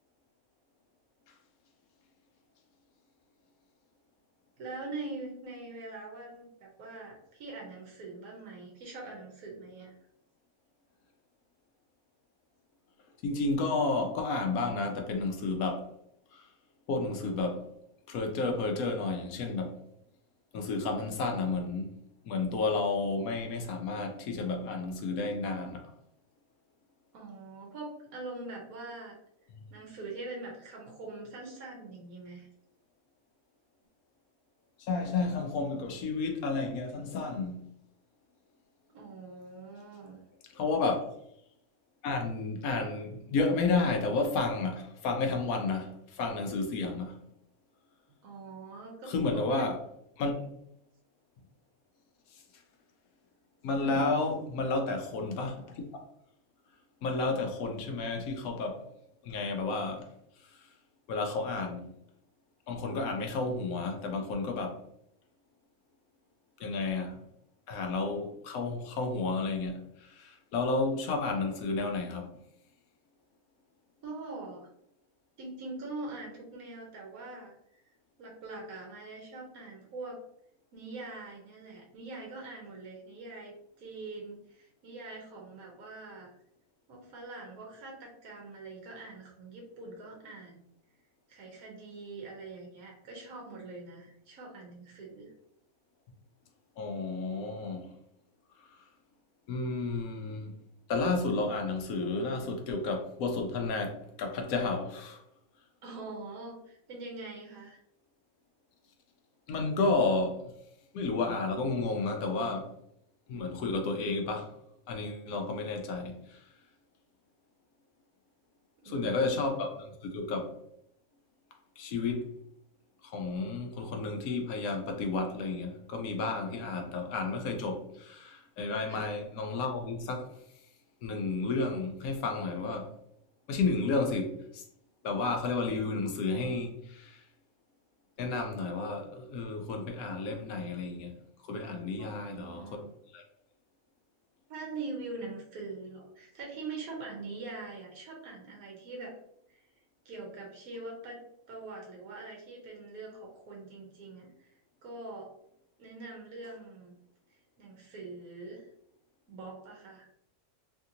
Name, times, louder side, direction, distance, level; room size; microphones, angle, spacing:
voice 1, 4.6-10.0 27.1-29.2 29.7-32.5 38.9-40.2 48.2-49.7 53.8-54.0 74.0-74.7 75.4-77.8 78.2-80.2 80.7-86.3 86.9-90.6 91.3-95.3 105.8-107.8 118.8-119.4 128.9-129.1 142.0-142.9 144.5-149.1 149.5-149.6 150.0-155.3 155.8-156.9 157.3-158.6 159.3-160.1, right 3 dB, 80° right, 1.3 m, -43 dB
voice 2, 13.2-15.9 16.3-16.5 16.9-17.7 18.1-19.8 20.5-22.0 22.2-25.9 34.8-37.7 40.5-41.1 42.0-47.2 49.1-49.8 50.2-50.5 52.3-52.4 53.6-56.0 57.0-58.9 59.2-60.1 60.4-60.7 61.1-61.9 62.7-64.8 66.6-67.2 67.7-72.3 96.8-97.9 98.6-98.8 99.5-100.5 100.9-105.2 109.5-110.5 110.9-112.7 113.3-114.6 114.9-116.5 118.8-120.5 121.8-122.3 123.0-130.4 131.0-132.9 133.5-134.6 135.0-137.2 138.2-142.8 143.1-143.2, left 3 dB, 80° left, 1.1 m, -32 dB
3.3 x 2.5 x 2.7 m
omnidirectional pair, 1.5 m